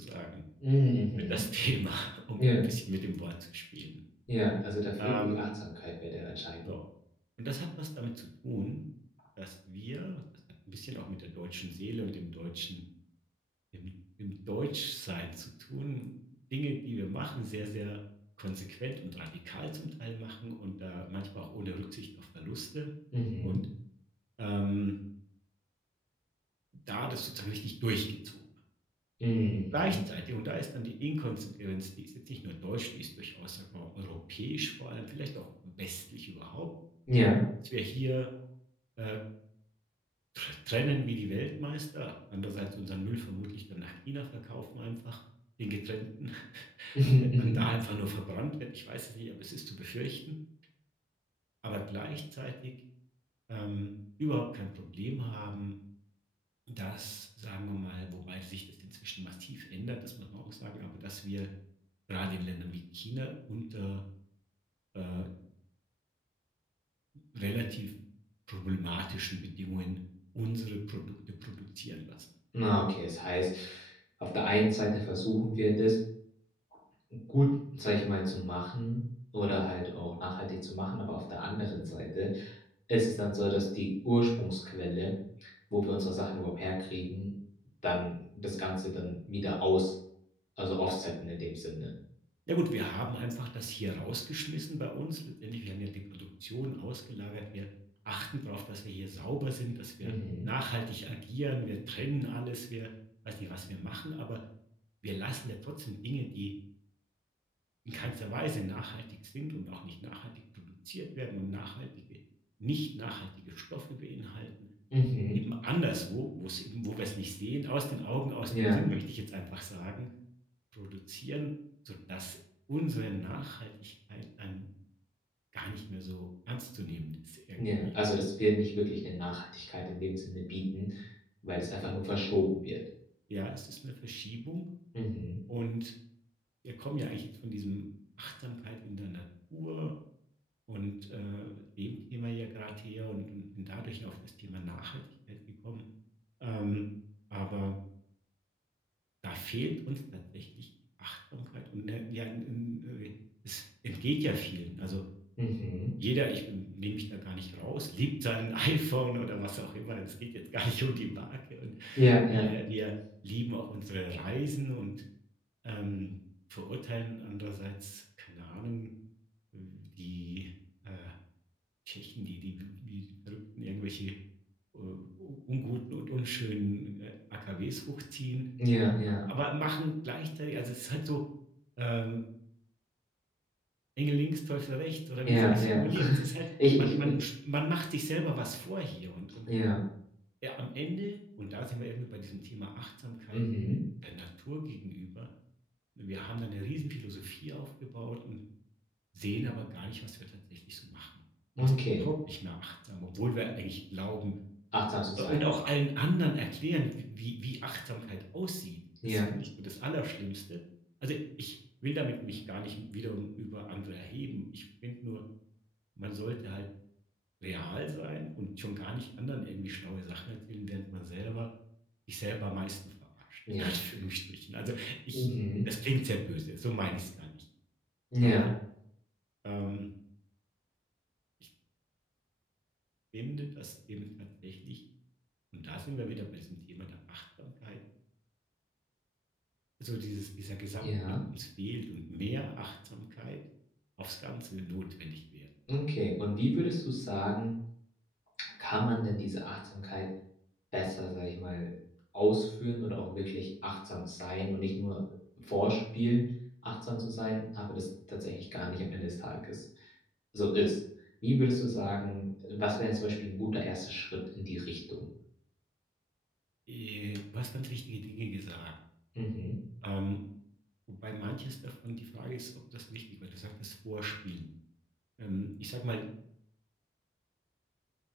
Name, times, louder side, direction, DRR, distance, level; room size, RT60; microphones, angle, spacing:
voice 1, 0.0-0.4 1.2-4.0 5.0-5.5 6.6-6.8 7.4-8.8 9.4-10.2 10.7-12.8 13.7-13.9 14.2-16.1 16.5-18.0 18.4-22.9 23.4-23.6 24.4-25.0 26.7-28.4 29.7-36.7 37.7-38.3 39.0-39.2 40.3-45.2 45.6-50.4 51.6-52.7 53.5-53.9 54.2-55.7 56.7-61.5 62.1-64.0 64.9-65.3 67.3-67.9 68.5-70.0 70.3-72.2 92.5-97.7 98.1-100.1 100.4-102.9 103.2-104.4 105.0-106.5 107.9-111.9 112.6-114.5 115.4-120.1 120.7-121.5 121.9-122.4 122.7-124.7 125.5-127.9 133.3-134.6 135.5-135.9 136.6-137.9 138.2-139.2 139.5-139.9 140.7-145.0 145.3-145.4 145.6-145.8 146.4-146.8 147.3-147.7 149.2-150.0 150.3-150.7 151.0-153.1 153.4-155.0 156.0-162.9 163.2-164.9 165.6-166.2 166.5-168.9 169.5-170.5 170.8-171.1 171.9-174.1 174.7-178.4 179.1-181.2 181.8-182.3 184.0-186.5 186.8-189.5 190.4-193.4 194.0-195.3 196.0-198.4 199.1-200.2 200.5-201.1 201.6-204.3 205.2-208.8 209.0-210.6 211.0-211.6 211.8-215.2 216.0-216.7 217.4-221.5 222.1-222.9 223.3-225.3 225.7-227.4 228.2-228.5 229.4-229.9 231.4-231.5 233.1-234.8 235.5-237.8 239.8-240.9 241.3-243.4 244.0-245.5 266.7-268.7 269.8-270.2 270.9-274.5 275.2-276.0, right 1 dB, 50° right, 3 dB, 0.4 m, -38 dB
voice 2, 0.6-1.4 2.4-2.6 4.3-5.5 5.8-6.7 23.1-23.6 29.2-30.0 37.1-37.4 46.9-47.6 72.5-76.0 77.3-79.0 79.3-82.6 82.9-85.1 85.4-87.3 87.8-89.9 90.6-91.9 100.0-100.5 114.9-115.4 118.5-118.8 127.6-131.1 131.4-132.8 134.9-135.4 155.4-155.9 162.0-162.5 178.6-179.2 185.3-186.2 186.6-187.1 189.5-189.8 193.3-193.8 201.6-202.0 204.7-205.4 209.0-209.3 223.5-223.8 225.1-225.7 228.1-228.4 240.8-241.2 245.7-247.5 248.6-250.0 250.7-251.7 252.1-255.0 255.4-256.3 256.6-259.9 260.3-260.8 261.2-265.1 269.1-269.6, equal, 40° left, -4 dB, 0.9 m, -31 dB
2.5 x 2.1 x 2.8 m, 0.64 s
head